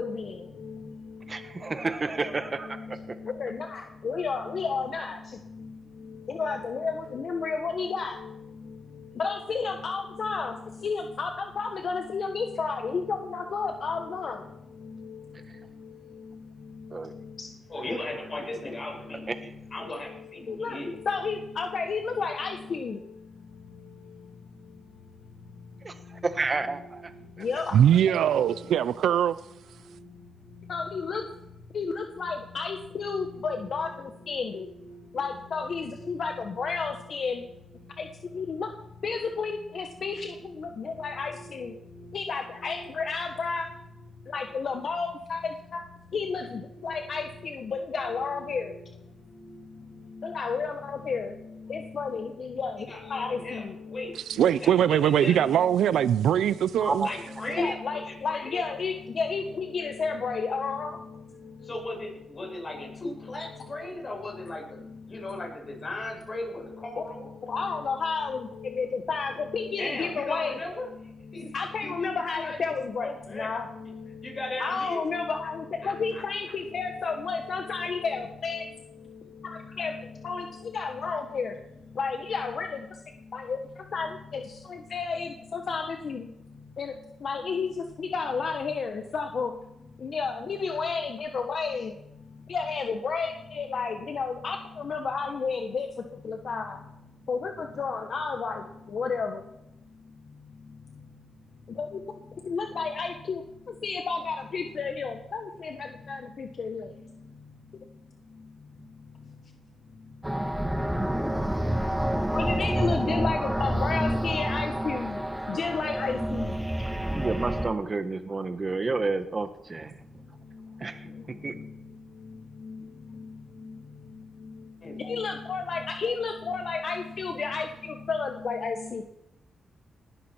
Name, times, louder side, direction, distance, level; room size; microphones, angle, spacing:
voice 1, 0.0-0.5 3.2-5.4 6.3-8.2 9.1-10.6 10.8-14.5 17.4-17.5 20.5-20.8 21.0-23.0 27.4-27.8 30.7-31.3 31.7-34.7 35.1-37.4 38.0-38.1 38.3-38.7 39.0-41.7 42.1-43.7 44.3-45.8 46.1-48.8 50.2-51.3 51.7-53.7 57.6-61.0 67.0-67.1 67.5-70.6 71.5-73.7 74.6-78.6 79.4-80.0 80.2-81.5 81.9-82.9 83.3-86.3 86.8-86.9 87.2-89.5 90.0-91.9 92.5-96.8 97.3-99.4 101.7-106.9 112.3-116.6 121.1-121.4 125.1-129.0, left 5 dB, 60° left, 1.3 m, -32 dB
voice 2, 0.6-1.4 2.6-3.3 4.4-4.6 5.5-5.7 8.2-8.3 14.8-15.1 19.1-19.4 50.1-50.3 51.6-52.3 53.1-54.0 54.8-54.9 55.2-55.9 57.3-58.0 59.1-59.2 60.2-60.4 67.5-67.7 68.6-68.7 69.5-69.7 73.7-74.1 75.9-76.0 79.8-80.0 121.5-121.7 122.6-122.8 123.1-123.3 123.6-123.8 124.9-125.4 126.4-126.5 128.4-129.0, left 5 dB, 85° left, 5.2 m, -43 dB
voice 3, 1.3-2.8 16.9-17.1 19.3-19.4 25.8-25.9 26.2-27.0 56.8-57.1 116.8-119.9 120.8-121.1 121.4-121.5, right 3 dB, 35° right, 1.5 m, -30 dB
voice 4, 17.7-19.2 19.7-20.9 52.9-54.1 54.5-55.4 57.0-58.6 61.6-67.3 69.8-70.9 71.3-71.5 71.8-72.7 73.0-73.5 74.2-75.0 75.8-76.2 113.6-114.1 124.8-125.2 126.0-126.2, left 2 dB, 40° left, 6.6 m, -37 dB
voice 5, 27.7-29.4 54.4-57.1, right 10 dB, 90° right, 0.5 m, -22 dB
sound 1, 110.2-117.7, equal, 5° right, 1.4 m, -28 dB
19.5 x 11.5 x 4.6 m
cardioid pair, 80°, 0 cm